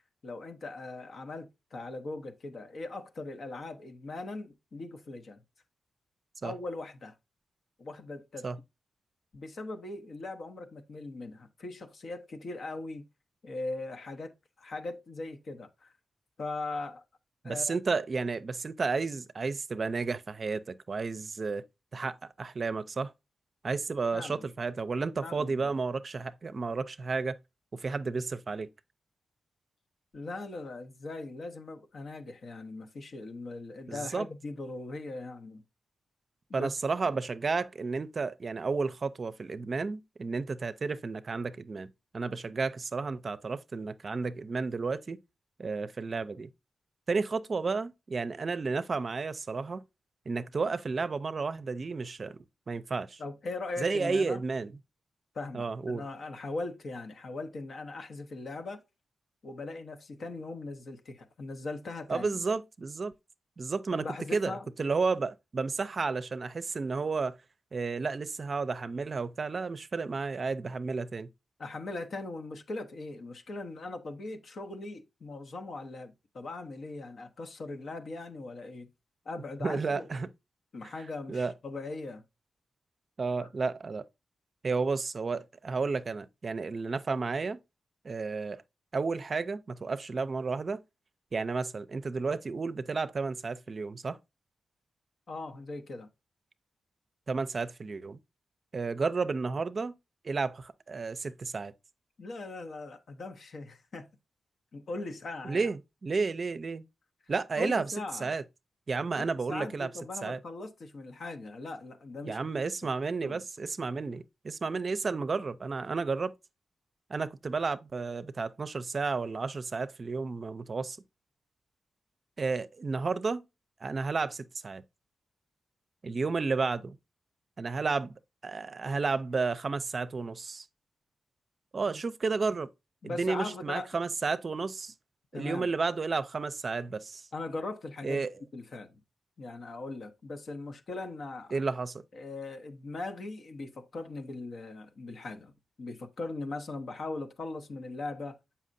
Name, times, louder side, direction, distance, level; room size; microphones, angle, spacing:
voice 1, 0.2-5.4 6.4-7.1 7.8-8.5 9.3-13.0 13.4-15.9 16.4-17.0 17.4-17.8 24.1-24.4 25.2-25.7 30.1-35.6 36.5-36.7 53.2-54.4 55.3-58.8 59.4-62.4 63.9-64.7 71.6-78.9 79.2-80.1 80.7-82.2 83.4-83.5 95.3-96.1 99.0-99.1 102.2-104.1 104.7-105.7 107.6-108.3 109.2-112.5 113.2-113.4 133.0-133.9 135.3-135.7 137.3-138.2 138.5-139.0 139.4-141.6 142.1-145.5 145.8-148.4, left 2 dB, 70° left, 1.0 m, -40 dB
voice 2, 17.4-21.6 21.9-23.1 23.6-27.4 27.7-28.7 33.9-34.3 36.5-45.2 45.6-46.5 47.1-49.8 50.3-52.4 52.7-53.2 53.8-54.7 55.5-56.0 62.1-63.1 63.6-64.0 64.3-67.4 67.7-71.3 79.6-80.3 81.3-81.5 83.2-84.1 84.6-87.6 88.0-88.6 88.9-90.8 91.3-94.2 97.3-98.2 98.7-100.0 100.2-101.7 105.4-106.9 107.3-107.9 108.2-108.4 108.9-109.9 110.2-110.4 112.2-116.3 117.1-121.0 122.4-123.5 123.8-124.8 126.0-127.0 127.6-128.1 128.4-130.7 131.7-132.7 133.0-134.9 135.4-137.2 138.0-138.3 141.5-142.0, right 4 dB, 50° right, 0.5 m, -32 dB
7.4 x 5.6 x 2.6 m
cardioid pair, 55°, 0 cm